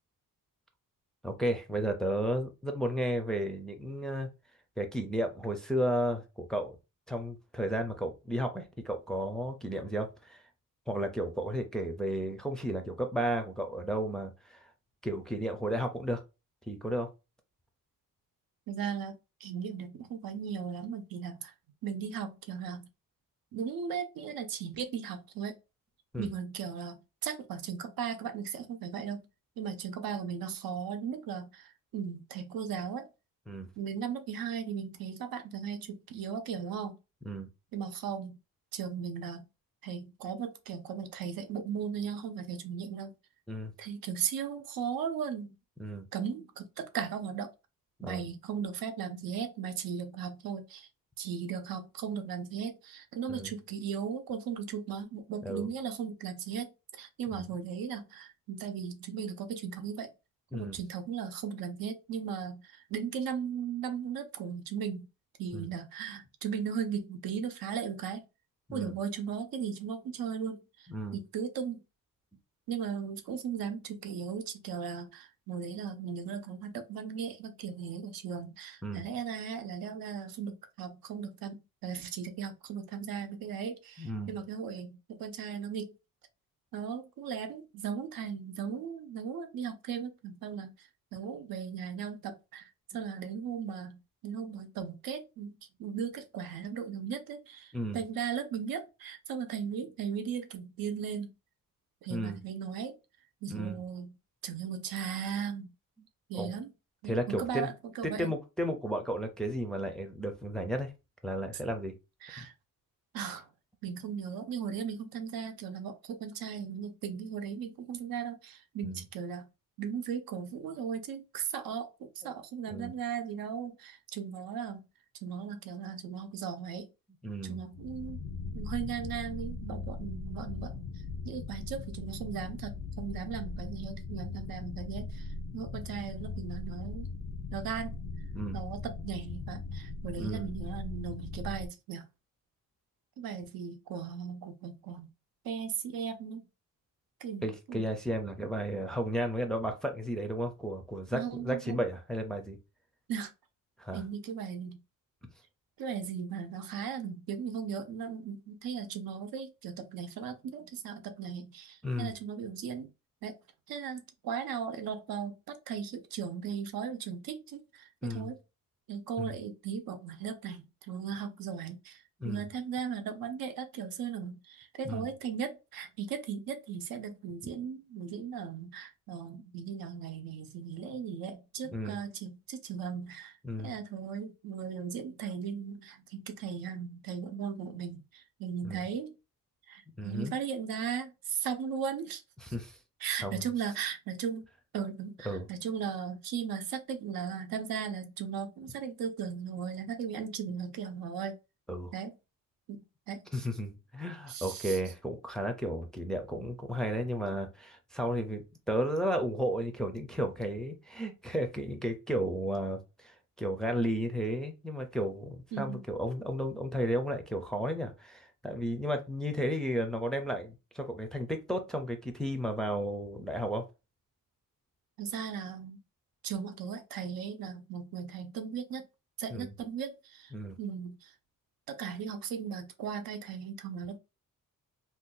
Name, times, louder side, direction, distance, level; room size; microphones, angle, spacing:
voice 1, 1.2-4.3 4.8-6.8 7.1-10.4 10.9-14.7 15.0-16.2 16.7-17.1 26.1-26.3 33.5-33.7 37.3-37.5 43.5-43.7 45.8-46.1 48.0-48.2 53.3-53.5 55.4-55.7 57.3-57.5 60.5-60.8 65.5-65.7 68.7-68.9 70.9-71.2 78.8-79.0 84.0-84.4 92.9-93.0 97.7-98.0 102.1-102.4 103.5-103.8 106.3-106.5 107.1-107.7 108.0-110.9 111.2-111.9 112.4-112.5 118.8-119.0 122.2-122.3 122.7-122.9 127.2-127.6 138.3-138.6 140.2-140.5 147.4-152.6 153.8-154.0 161.8-162.1 168.0-168.3 169.2-169.4 172.2-172.5 174.8-175.1 181.6-182.0 183.4-183.7 188.6-188.8 189.9-190.3 192.4-192.8 193.2-193.4 195.3-195.5 201.7-201.9 203.3-223.7 229.3-229.5 230.3-230.6, equal, ahead, 0.4 m, -33 dB
voice 2, 18.7-21.5 21.8-22.9 23.5-25.6 26.2-29.2 29.6-33.1 33.8-37.0 37.7-38.4 38.7-39.4 39.8-43.1 43.8-45.6 46.1-47.5 48.0-50.9 51.2-60.1 60.5-65.1 65.4-68.2 68.7-71.8 72.7-85.9 86.7-101.3 102.0-102.9 103.4-104.1 104.4-105.7 106.3-106.7 107.0-108.3 112.2-112.5 113.1-113.5 113.8-119.5 119.8-124.8 125.2-126.9 127.4-128.2 128.5-130.8 131.2-135.3 135.5-137.1 137.5-137.9 138.5-142.0 143.2-145.1 145.4-146.4 147.2-147.8 151.1-151.8 153.1-153.3 153.9-154.8 155.8-162.9 163.2-163.4 163.7-168.4 168.9-183.4 183.6-189.1 189.7-192.2 193.0-194.4 194.7-201.4 201.9-202.1 202.7-203.2 204.3-204.8 215.5-215.8 225.0-225.8 226.2-228.8 229.2-230.3 230.6-231.1 231.7-234.0, right 7 dB, 90° right, 0.6 m, -37 dB
sound 1, 127.7-141.7, left 4 dB, 85° left, 0.6 m, -39 dB
2.6 x 2.2 x 3.7 m
wide cardioid pair, 155°, 34 cm